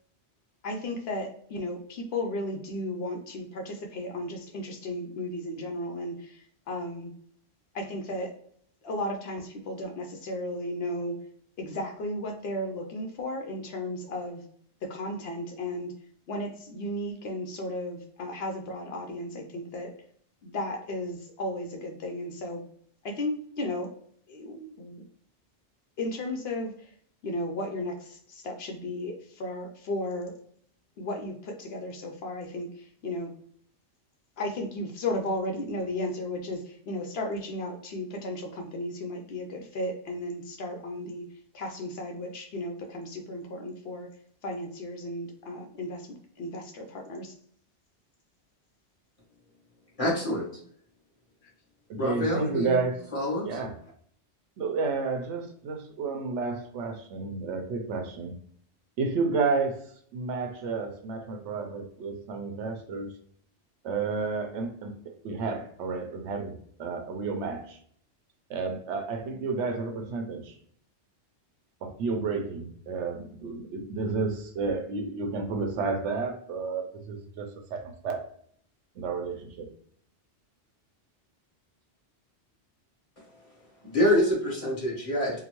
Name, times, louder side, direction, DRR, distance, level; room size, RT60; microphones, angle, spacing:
voice 1, 0.6-7.1 7.7-8.3 8.8-11.2 11.6-14.4 14.8-15.9 16.3-19.9 20.4-22.6 23.0-23.9 24.3-25.0 26.0-26.9 27.2-30.3 31.0-33.3 34.4-41.3 41.5-44.1 44.4-47.3, left 1 dB, 70° left, 2 dB, 0.8 m, -34 dB
voice 2, 50.0-50.5 52.0-52.8 53.1-53.6 83.3-83.4 83.8-85.4, left 1 dB, 30° left, -5 dB, 1.3 m, -26 dB
voice 3, 51.9-53.0 53.4-53.7 54.6-58.4 59.0-63.1 63.8-67.8 68.5-70.6 71.8-78.2 79.0-79.7, right 4 dB, 85° right, 5 dB, 0.9 m, -31 dB
3.7 x 2.0 x 2.9 m, 0.62 s
omnidirectional pair, 1.2 m